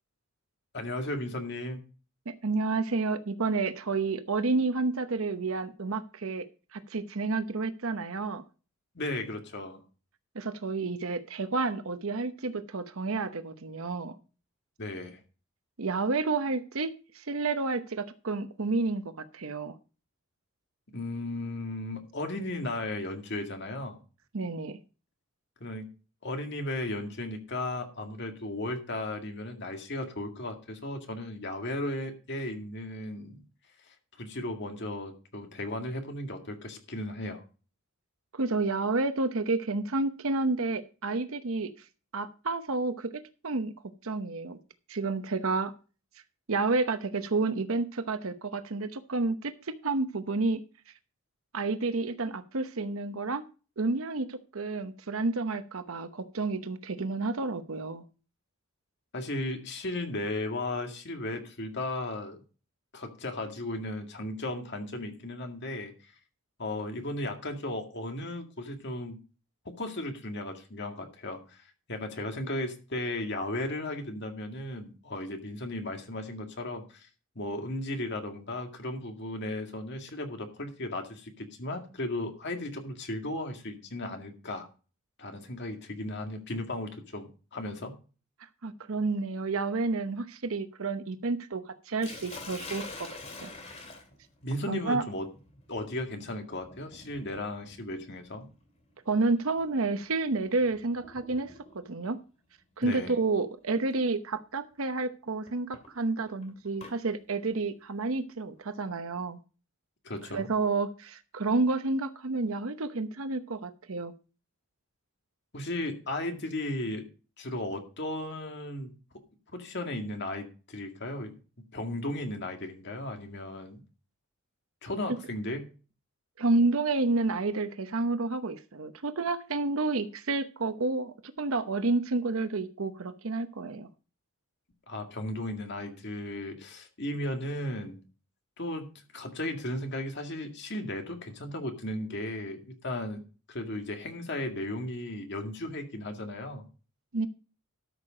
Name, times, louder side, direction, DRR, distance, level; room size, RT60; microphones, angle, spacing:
voice 1, 0.7-1.8 8.9-9.8 14.8-15.2 20.9-24.0 25.6-25.9 26.2-33.4 34.2-37.4 59.1-62.4 62.9-65.9 66.6-69.2 69.7-71.6 71.9-77.1 77.4-84.7 85.2-88.0 94.4-95.3 95.7-98.5 102.8-103.1 110.0-110.5 115.5-117.1 117.4-118.9 119.5-121.4 121.7-123.8 124.8-125.7 134.9-138.0 138.6-143.2 143.5-146.7, left 1 dB, 55° left, 4 dB, 2.1 m, -35 dB
voice 2, 2.3-6.4 6.7-8.4 10.3-14.2 15.8-19.0 19.3-19.7 24.3-24.8 38.3-41.7 42.1-43.1 43.4-43.7 44.0-44.6 44.9-45.7 46.5-50.6 51.5-53.4 53.8-58.0 88.6-93.5 94.7-95.0 99.1-102.2 102.8-109.4 110.3-114.1 126.4-133.9 147.1-147.3, right 3 dB, 75° right, 10 dB, 0.8 m, -30 dB
Sink (filling or washing), 92.0-102.0 103.1-103.4 103.9-104.0 105.5-107.0, left 3 dB, 30° left, 2.3 m, -47 dB
13.0 x 6.6 x 4.9 m, 0.35 s
head